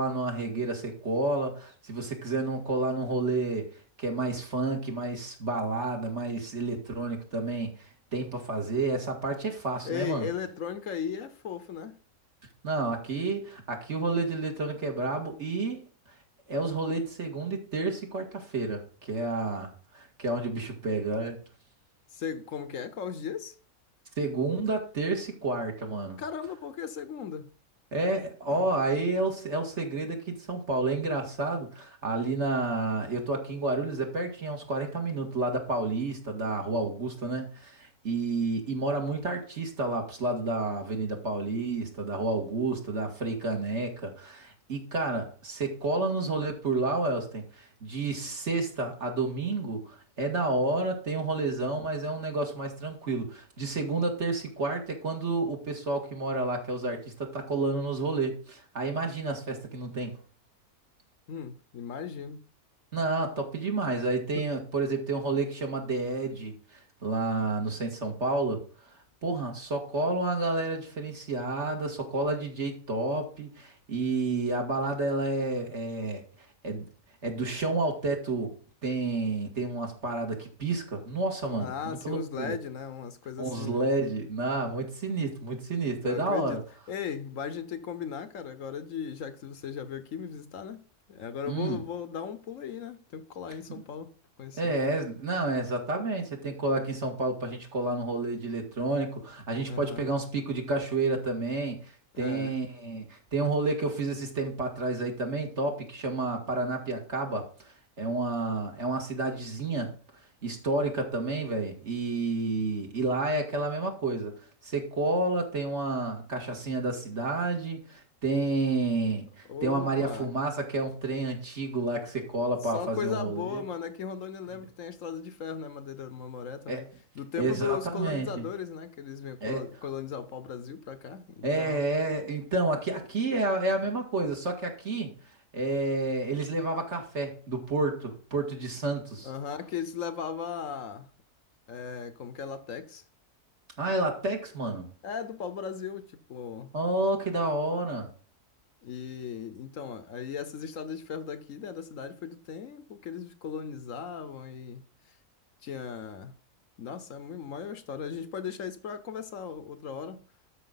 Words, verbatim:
numa regueira, você cola. Se você quiser não colar num rolê que é mais funk, mais balada, mais eletrônico também, tem pra fazer. Essa parte é fácil, né, Ei, mano? Eletrônica aí é fofo, né? Não, aqui, aqui o rolê de eletrônica é brabo e é os rolês de segunda e terça e quarta-feira, que é a, que é onde o bicho pega, né? Cê, como que é? Qual os dias? Segunda, terça e quarta, mano. Caramba, por que segunda? É, ó, aí é o, é o segredo aqui de São Paulo. É engraçado, ali na. Eu tô aqui em Guarulhos, é pertinho, é uns quarenta minutos lá da Paulista, da Rua Augusta, né? E, e mora muito artista lá pros lados da Avenida Paulista, da Rua Augusta, da Frei Caneca. E, cara, você cola nos rolês por lá, Wellston, de sexta a domingo. É da hora, tem um rolezão, mas é um negócio mais tranquilo. De segunda, terça e quarta é quando o pessoal que mora lá, que é os artistas, tá colando nos rolês. Aí imagina as festas que não tem. Hum, imagino. Não, top demais. Aí tem, por exemplo, tem um rolê que chama The Edge, lá no centro de São Paulo. Porra, só cola uma galera diferenciada, só cola D J top. E a balada, ela é, é, é, é do chão ao teto. Tem, tem umas paradas que pisca. Nossa, mano. Ah, sim, uns L E D, né? Umas coisas uns assim. Uns L E D. Não, muito sinistro, muito sinistro. É Eu da acredito. hora. Ei, vai a gente ter que combinar, cara. Agora de. Já que você já veio aqui me visitar, né? Agora eu vou, Hum. vou dar um pulo aí, né? Tenho que colar aí em São Paulo. Conhecer. É, não, exatamente. Você tem que colar aqui em São Paulo pra gente colar no rolê de eletrônico. A gente pode Aham. pegar uns picos de cachoeira também. É. Tem, tem um rolê que eu fiz esses tempos pra trás aí também, top, que chama Paranapiacaba. É uma, é uma cidadezinha histórica também, velho. E, e lá é aquela mesma coisa. Você cola, tem uma cachaçinha da cidade, tem, tem uma Maria Opa! Fumaça, que é um trem antigo lá que você cola pra Só fazer um coisa boa, rolê. mano. Aqui em Rondônia eu lembro que tem a estrada de ferro, né? Madeira do Mamoré também. É, Do tempo dos exatamente. colonizadores, né? Que eles vinham É, colo- colonizar o pau-brasil pra cá. Então, É, é, então, aqui, aqui é, a- é a mesma coisa, só que aqui é, eles levavam café do Porto, Porto de Santos. aham, que eles levavam. É, como que é latex? Ah, é latex, mano? É, do pau-brasil, tipo. Oh, que da hora. E então, aí essas estradas de ferro daqui, né, da cidade foi do tempo que eles colonizavam e tinha. Nossa, é uma maior história. A gente pode deixar isso pra conversar outra hora.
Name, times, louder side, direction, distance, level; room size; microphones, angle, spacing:
voice 1, 0.0-3.7 4.0-7.7 8.1-10.3 12.6-15.8 16.5-21.4 24.2-26.2 27.9-60.1 62.9-66.5 67.0-68.6 69.2-76.2 76.6-76.9 77.2-78.5 78.8-82.5 83.4-86.6 91.5-91.8 93.7-93.8 94.5-107.5 108.0-109.9 110.4-114.3 114.6-123.6 126.7-126.8 127.4-128.3 129.4-129.6 131.4-135.1 135.5-139.3 143.8-144.9 146.7-148.1, right 2 dB, 50° right, 2.2 m, -30 dB
voice 2, 9.8-12.0 22.1-23.5 26.2-27.5 28.5-28.7 61.3-62.4 81.6-83.8 86.0-86.6 86.9-94.1 94.4-94.7 99.7-100.1 102.1-102.6 119.5-120.3 122.6-126.9 127.1-131.8 139.2-141.1 141.7-143.0 145.0-146.7 148.8-154.8 155.6-156.3 156.8-160.2, left 7 dB, 65° left, 1.1 m, -37 dB
12.5 x 6.1 x 4.0 m
omnidirectional pair, 1.6 m